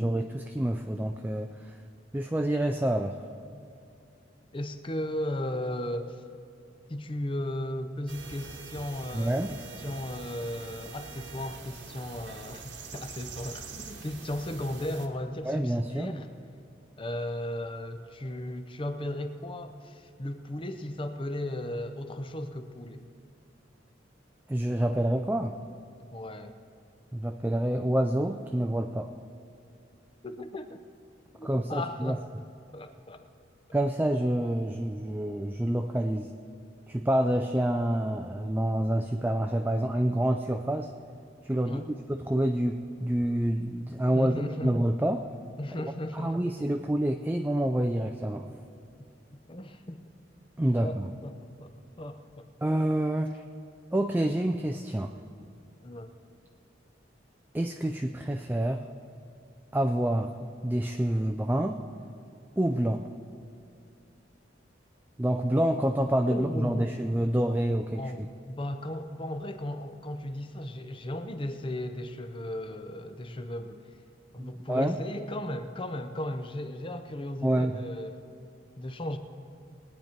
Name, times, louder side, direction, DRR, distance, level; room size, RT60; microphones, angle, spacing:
voice 1, 0.0-1.8 2.1-3.2 9.1-9.5 15.4-16.2 24.5-25.6 27.1-29.1 31.4-32.2 33.7-36.3 36.9-40.9 41.4-41.8 42.1-45.3 45.8-48.5 50.6-51.1 52.6-53.4 53.9-55.2 57.5-58.8 59.7-61.8 62.6-63.1 65.2-68.1 74.4-75.0 77.4-77.9, right 1 dB, 10° right, 5 dB, 0.3 m, -28 dB
voice 2, 4.5-6.2 6.9-16.3 17.0-23.1 26.1-26.5 30.2-30.8 31.4-32.2 32.7-33.3 41.7-41.9 44.1-44.8 45.6-46.8 49.5-50.0 50.7-52.5 55.8-56.1 66.3-67.0 67.9-68.2 68.5-73.8 74.3-78.3 78.8-79.2, left 1 dB, 30° left, 8 dB, 0.7 m, -36 dB
sound 1, 8.1-15.1, right 4 dB, 80° right, 1.2 m, -44 dB
20.5 x 9.4 x 4.4 m, 2.5 s
head